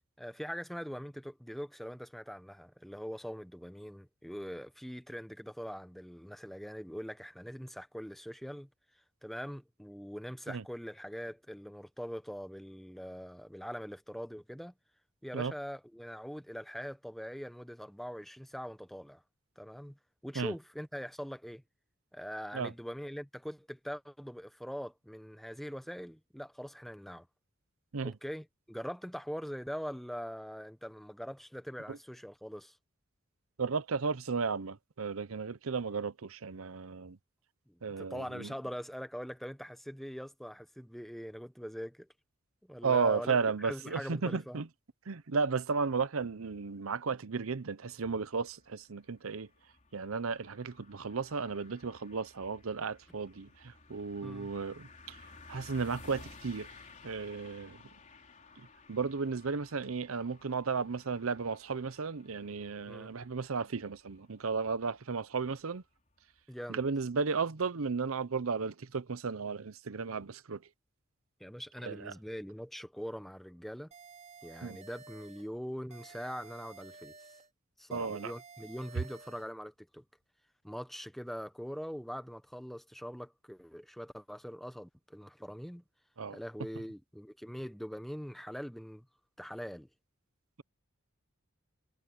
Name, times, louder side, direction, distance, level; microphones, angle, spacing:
voice 1, 0.2-8.7 9.2-14.7 15.2-19.2 19.6-20.0 20.2-21.6 22.1-27.3 28.0-32.8 37.7-42.1 42.7-44.6 54.2-54.5 62.8-63.1 66.5-66.8 71.4-73.9 74.4-77.4 77.8-80.0 80.6-85.8 86.3-89.1 89.4-89.9, equal, ahead, 1.1 m, -42 dB
voice 2, 33.6-37.2 37.8-38.5 42.8-44.6 45.1-49.5 49.9-53.5 53.9-54.9 55.5-56.7 57.0-57.8 58.9-65.8 66.7-70.6 71.8-72.1 74.6-74.8 77.9-78.3 86.2-86.4, right 5 dB, 85° right, 0.7 m, -34 dB
sound 1, 47.8-66.4, left 3 dB, 35° left, 4.0 m, -57 dB
sound 2, 73.9-75.5 75.9-77.5 77.9-79.5, right 4 dB, 35° right, 4.9 m, -53 dB
head